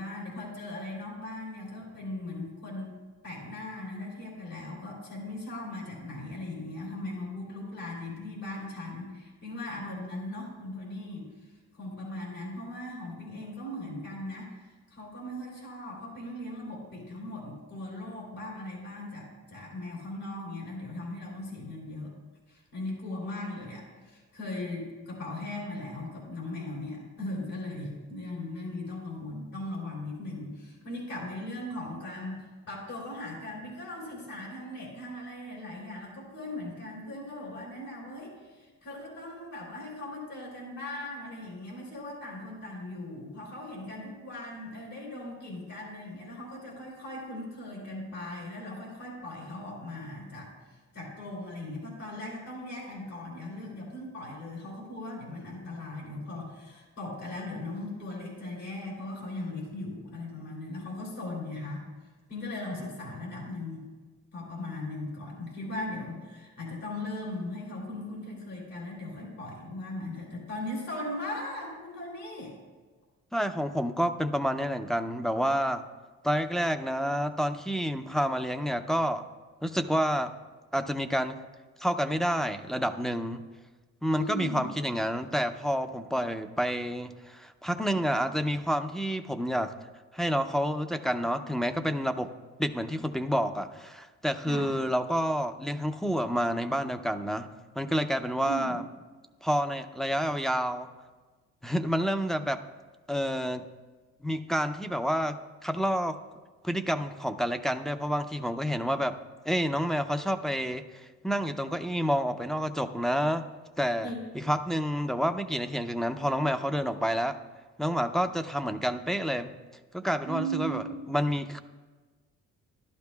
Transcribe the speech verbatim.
เดี๋ยวพอเจออะไรนอกบ้านเนี่ยก็เป็นเหมือนคนแปลกหน้านะถ้าเทียบกันแล้วก็ฉันไม่ชอบมาจากไหนอะไรอย่างเงี้ยทำไมมาบุกลุกลานในที่บ้านฉันปิ๊งว่าอารมณ์นั้นเนาะคุณโทนี่คงประมาณนั้นเพราะว่าของปิ๊งเองก็เหมือนกันนะเขาก็ไม่ค่อยชอบก็ปิ๊งเลี้ยงระบบปิดทั้งหมดกลัวโรคบ้างอะไรบ้างจากจากแมวข้างนอกเงี้ยนะเดี๋ยวทำให้เราต้องเสียเงินเยอะอันนี้กลัวมากเลยอ่ะเคยกระเป๋าแห้งมาแล้วกับน้องแมวเนี่ยเออก็เลยเรื่องเรื่องนี้ต้องกังวลต้องระวังนิดนึงวันนี้กลับในเรื่องของการปรับตัวเข้าหากันปิ๊งก็ลองศึกษาทางเน็ตทางอะไรหลายๆอย่างแล้วก็เพื่อนเหมือนกันเพื่อนก็บอกว่าแนะนำว่าเฮ้ยเธอก็ต้องแบบว่าให้เขามาเจอกันบ้างอะไรอย่างเงี้ยไม่ใช่ว่าต่างคนต่างอยู่พอเขาเห็นกันทุกวันเออได้ดมกลิ่นกันอะไรอย่างเงี้ยแล้วเขาก็จะค่อยๆคุ้นเคยกันไปแล้วเราค่อยๆปล่อยเขาออกมาจากจากกรงอะไรอย่างเงี้ยเพราะตอนแรกต้องแยกกันก่อนอย่าเลือกอย่าเพิ่งปล่อยเลยเขาก็พูดว่าเดี๋ยวมันอันตรายเดี๋ยวพอตกกันแล้วเดี๋ยวน้องตัวเล็กจะแย่เพราะว่าเขายังเล็กอยู่อะไรประมาณนั้นแล้วเขาก็โซนเนี่ยค่ะปิ๊งก็เลยลองศึกษาระดับหนึ่งพอประมาณหนึ่งก่อนคิดว่าเดี๋ยวอาจจะต้องเริ่มให้เขาคุ้นๆเคยๆกันแล้วเดี๋ยวค่อยปล่อยว่างั้นแต่ตอนนี้โซนมากคุณโทนี่ใช่ของผมก็เป็นประมาณนี้เหมือนกันแบบว่าตอนแรกๆนะตอนที่พามาเลี้ยงเนี่ยก็รู้สึกว่าอาจจะมีการเข้ากันไม่ได้ระดับหนึ่งมันก็มีความคิดอย่างนั้นแต่พอผมปล่อยไปพักหนึ่งอ่ะอาจจะมีความที่ผมอยากให้น้องเขารู้จักกันเนาะถึงแม้ก็เป็นระบบปิดเหมือนที่คุณปิ๊งบอกอ่ะแต่คือเราก็เลี้ยงทั้งคู่มาในบ้านเดียวกันนะมันก็เลยกลายเป็นว่าพอในระยะยาวๆมันเริ่มจะแบบเออมีการที่แบบว่าคัดลอกพฤติกรรมของกันและกันด้วยเพราะบางทีผมก็เห็นว่าแบบเอ้ยน้องแมวเขาชอบไปนั่งอยู่ตรงเก้าอี้มองออกไปนอกกระจกนะแต่อีกพักหนึ่งแต่ว่าไม่กี่นาทีหลังจากนั้นพอน้องแมวเขาเดินออกไปแล้วน้องหมาก็จะทำเหมือนกันเป๊ะเลยก็กลายเป็นว่ารู้สึกว่าแบบมันมี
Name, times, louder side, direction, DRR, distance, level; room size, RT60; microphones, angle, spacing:
voice 1, 0.0-2.9 3.2-11.3 11.7-22.2 22.5-61.8 62.3-63.9 64.3-72.6 84.1-84.7 94.4-94.7 98.4-98.8 114.0-114.2 120.2-121.0, left 1 dB, 75° left, -4 dB, 3.4 m, -38 dB
voice 2, 73.3-75.8 76.2-79.2 79.6-80.3 80.7-81.4 81.8-83.4 84.0-89.7 90.1-92.3 92.6-97.5 97.8-98.8 99.4-100.9 101.6-102.6 103.1-103.7 104.2-105.4 105.6-106.2 106.6-109.2 109.5-113.5 113.8-114.1 114.3-117.4 117.8-119.5 119.9-120.8 121.1-121.6, equal, ahead, 7 dB, 0.5 m, -29 dB
13.5 x 11.5 x 2.4 m, 1.3 s
cardioid pair, 90°, 30 cm